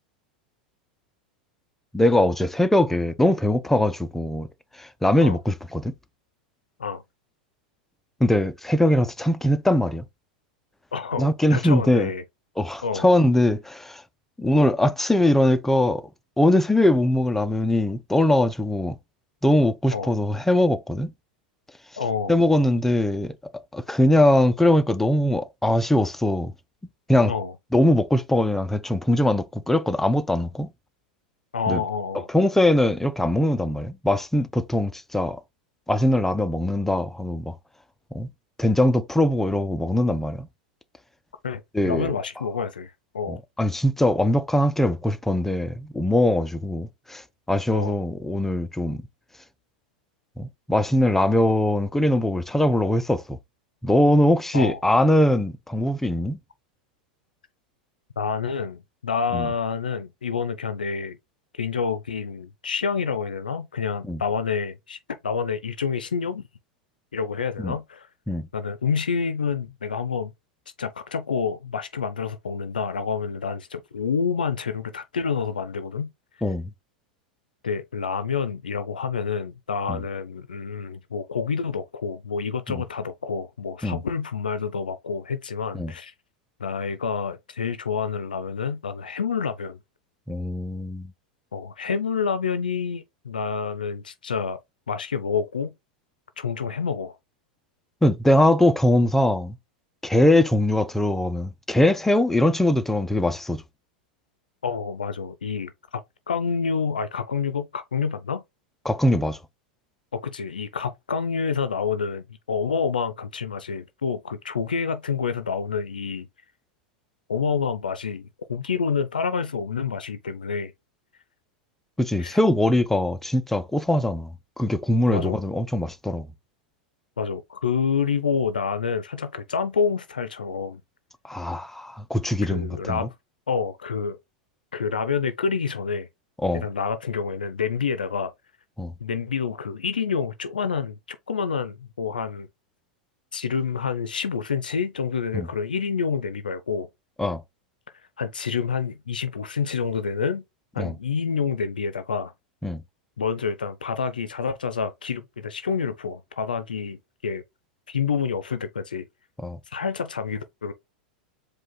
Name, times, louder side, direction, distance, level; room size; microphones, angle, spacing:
voice 1, 1.9-4.5 4.8-5.9 8.2-10.0 11.2-12.1 12.6-14.0 14.4-16.0 16.4-19.0 19.4-21.1 22.3-23.3 23.7-26.5 27.1-27.3 27.7-30.7 31.7-31.8 32.3-35.4 35.9-37.5 38.1-38.3 38.6-40.5 41.7-42.1 43.3-47.2 47.5-49.0 50.4-53.4 53.8-56.4 59.3-59.5 64.1-64.2 67.6-67.7 68.3-68.5 76.4-76.7 79.9-80.0 82.7-82.8 83.8-84.0 85.7-85.9 90.3-91.1 98.0-99.6 100.0-103.6 108.8-109.4 122.0-124.3 124.6-126.3 131.2-133.0 136.4-136.6 138.8-138.9 145.3-145.5 147.2-147.4 150.8-150.9 152.6-152.8 159.4-159.6, left 1 dB, 5° left, 0.4 m, -21 dB
voice 2, 10.9-12.2 12.8-13.1 19.9-20.1 22.0-22.3 27.3-27.5 31.5-32.3 41.4-43.4 47.7-48.0 54.5-54.8 58.2-61.2 61.6-65.0 65.2-66.5 67.1-68.1 68.5-70.3 70.8-76.1 77.6-86.1 86.6-89.8 91.5-94.6 94.9-95.7 96.4-97.2 104.6-106.0 106.3-108.4 110.1-116.3 117.3-120.7 122.2-122.4 125.1-125.4 127.2-130.8 132.5-133.1 133.5-134.2 134.7-136.1 136.5-138.3 139.0-141.0 141.3-142.5 143.3-146.9 148.2-150.4 150.7-152.3 153.2-157.4 157.9-159.0 159.7-160.7, left 6 dB, 85° left, 0.4 m, -28 dB
4.9 x 2.2 x 3.8 m
hypercardioid pair, 95°, 5 cm